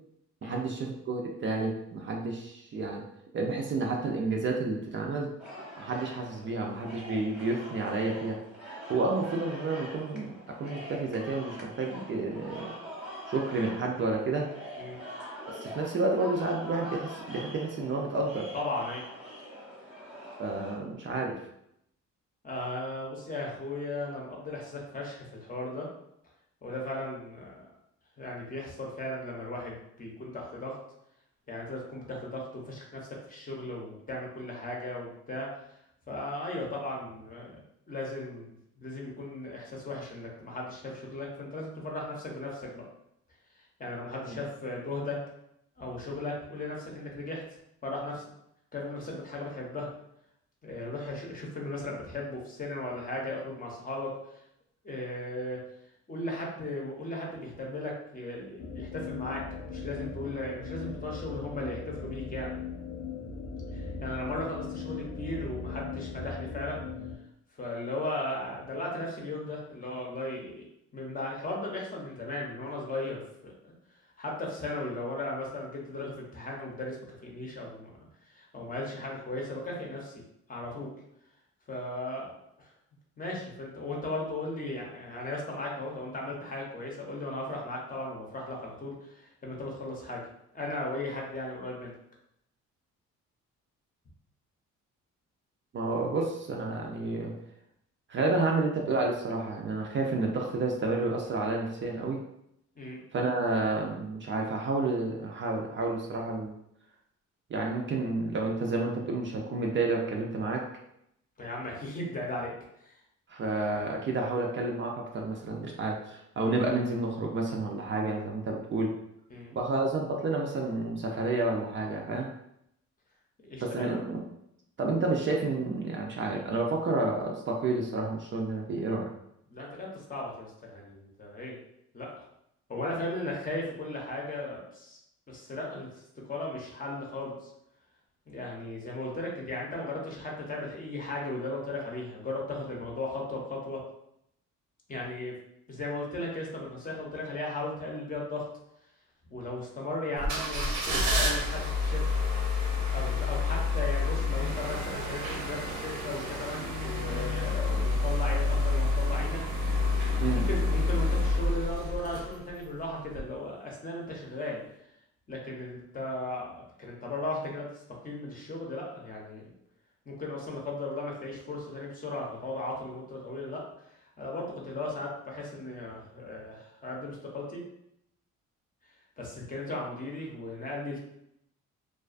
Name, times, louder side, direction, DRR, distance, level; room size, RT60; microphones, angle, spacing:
voice 1, 0.4-3.0 3.3-5.3 5.8-8.4 8.7-12.7 13.3-14.5 15.5-18.5 20.4-21.4 44.2-44.4 95.7-97.3 98.1-102.2 103.1-106.5 107.5-110.6 113.3-118.9 119.5-122.3 123.6-124.2 124.8-129.1 160.2-160.4, right 3 dB, 40° right, 0 dB, 0.4 m, -30 dB
sound 1, 5.4-20.8, equal, 5° right, 0.9 m, -44 dB
voice 2, 18.5-19.0 22.4-25.9 26.6-27.7 28.2-30.8 31.5-35.5 36.1-37.6 37.9-42.9 43.6-45.2 45.8-47.4 47.8-48.2 48.7-49.9 50.6-54.4 54.8-55.6 56.1-59.4 59.7-62.5 63.7-66.8 67.6-70.6 70.9-73.7 74.2-77.9 78.3-80.2 80.5-80.9 81.7-82.7 83.2-90.3 90.5-91.9 102.8-103.0 111.4-112.5 112.8-113.0 119.3-119.5 123.5-124.0 129.5-131.6 131.9-132.2 132.7-135.0 135.3-136.0 136.3-137.5 138.3-143.8 144.9-145.3 145.7-148.5 149.3-152.0 152.9-159.4 160.3-164.6 165.3-169.5 170.1-173.6 173.9-177.6 179.2-181.0, left 2 dB, 30° left, -2 dB, 0.7 m, -36 dB
sound 2, 58.6-67.2, left 5 dB, 70° left, 0.6 m, -39 dB
sound 3, 150.2-162.6 163.1-163.2, left 3 dB, 80° right, 0.8 m, -28 dB
2.4 x 2.3 x 2.4 m, 0.77 s
cardioid pair, 90°, 30 cm